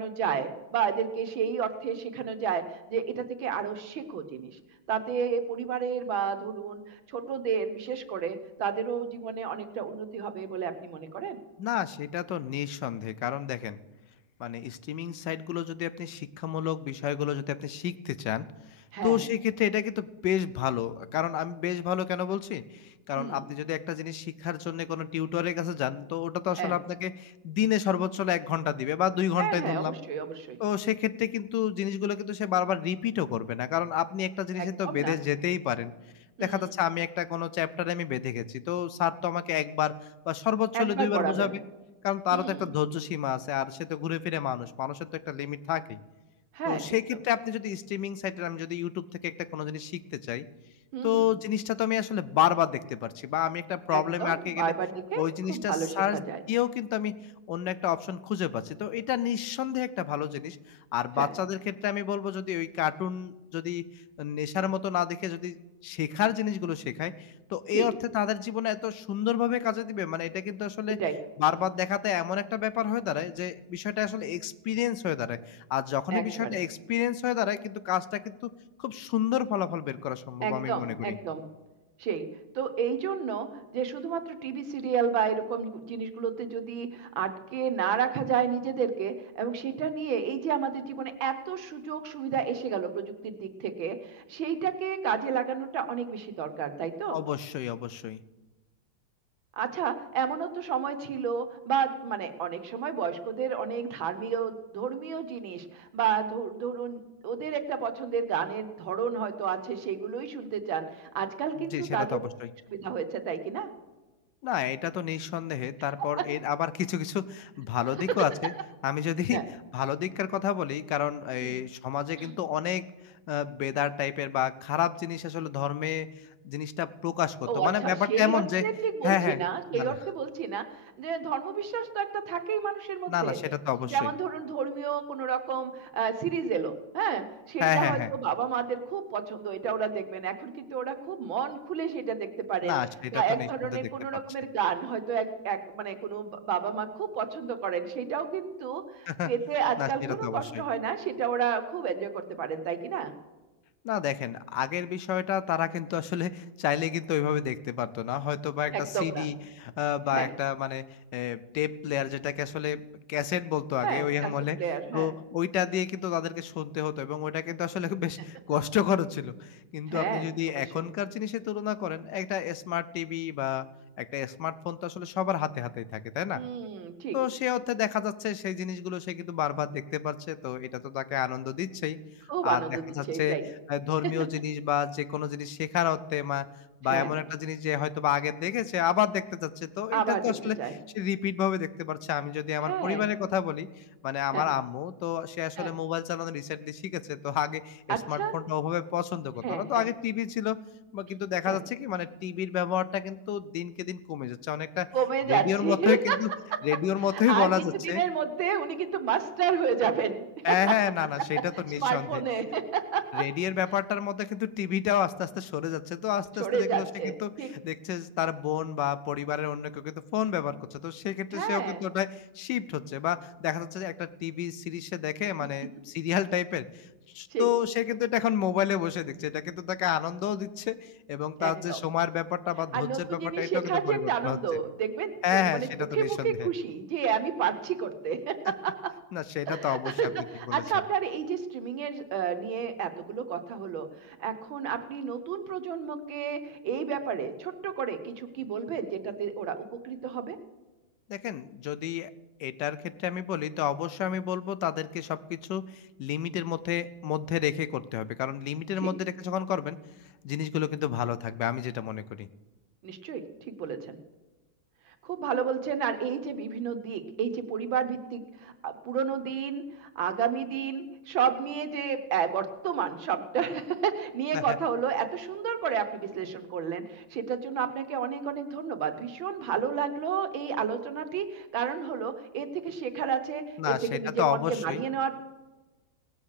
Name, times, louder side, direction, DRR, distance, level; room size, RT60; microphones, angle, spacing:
voice 1, 0.0-4.5 4.9-11.4 18.9-19.2 23.2-23.4 26.6-26.7 29.4-30.6 34.6-35.2 36.4-36.8 40.7-41.5 42.3-42.7 46.5-46.8 50.9-51.3 53.9-55.2 55.5-56.4 61.2-61.3 67.7-67.9 70.9-71.1 76.1-76.6 80.4-81.4 82.0-82.3 82.5-97.2 99.6-112.2 112.7-113.7 118.4-118.5 119.3-119.4 121.4-121.6 122.2-122.3 127.5-133.4 133.9-142.8 143.1-153.1 158.7-159.3 160.1-160.3 163.8-164.3 164.6-165.1 169.9-170.8 176.3-177.2 182.3-182.8 183.1-183.4 186.8-187.1 189.9-190.2 190.6-190.7 192.6-193.1 194.3-194.5 195.6-195.7 197.9-198.3 199.4-199.9 201.5-201.6 204.9-206.2 207.1-207.5 207.8-210.2 211.8-213.2 216.4-217.5 221.3-221.8 227.3-227.5 231.4-231.8 232.7-238.3 238.6-238.7 239.5-250.4 258.8-258.9 262.8-264.0 265.0-285.2, right 7 dB, 90° right, 8 dB, 1.8 m, -31 dB
voice 2, 11.6-13.8 14.4-18.5 19.0-29.9 30.6-35.9 36.4-39.9 40.3-41.6 42.0-46.0 46.7-50.5 51.0-54.7 55.2-57.2 57.5-63.8 64.2-65.6 65.8-71.0 71.4-78.5 78.8-81.2 97.1-98.2 111.7-112.5 114.4-118.5 118.8-119.4 119.7-122.9 123.3-126.1 126.4-128.6 129.0-129.4 129.7-129.9 133.1-134.1 137.6-138.1 142.6-143.5 149.1-149.3 149.8-150.6 153.8-160.8 161.1-162.8 163.1-164.6 164.9-173.7 174.0-176.4 177.1-182.0 182.4-183.4 183.7-186.5 186.8-197.8 198.1-200.6 200.9-204.9 205.3-206.3 206.6-208.0 210.4-212.2 213.1-226.8 227.1-234.4 235.2-236.5 239.1-240.1 240.5-240.6 251.1-252.1 252.4-259.8 260.2-262.3 274.3-274.6 283.6-284.8, left 11 dB, 70° left, 15 dB, 1.2 m, -30 dB
18.0 x 7.3 x 6.5 m, 1.1 s
omnidirectional pair, 2.1 m